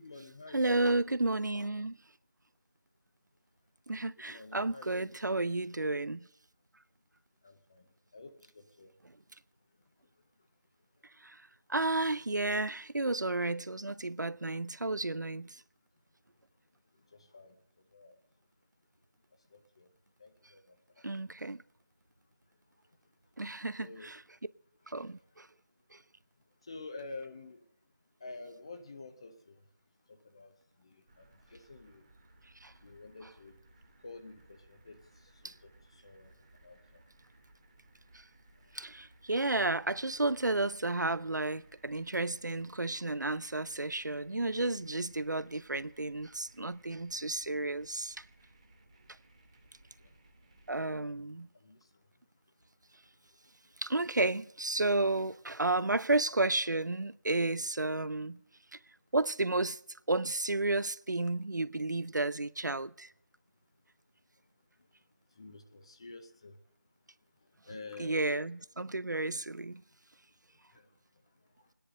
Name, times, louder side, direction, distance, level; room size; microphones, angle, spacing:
voice 1, 0.0-1.2 4.3-5.4 7.4-7.9 8.1-8.9 17.1-17.6 17.9-18.2 19.5-19.9 20.2-20.8 23.8-24.1 26.6-27.6 28.2-29.6 30.1-30.5 30.8-31.2 31.5-32.0 32.8-33.6 34.0-36.3 36.6-37.0 50.0-50.1 51.0-51.1 51.6-51.8 65.4-66.5 67.6-68.5 70.7-70.9, left 3 dB, 15° left, 0.7 m, -49 dB
voice 2, 0.5-2.0 3.9-6.3 9.0-9.1 11.2-11.4 11.7-15.6 21.0-21.6 23.4-24.2 24.9-25.5 25.9-26.0 32.6-32.7 35.4-35.5 38.7-48.2 50.7-51.5 53.8-58.4 58.7-58.8 59.1-59.8 60.1-63.1 68.0-69.8, right 2 dB, 85° right, 0.7 m, -32 dB
sound 1, 31.1-51.0, right 2 dB, 20° right, 1.0 m, -62 dB
29.5 x 10.0 x 3.8 m
figure-of-eight pair, 170°, 10 cm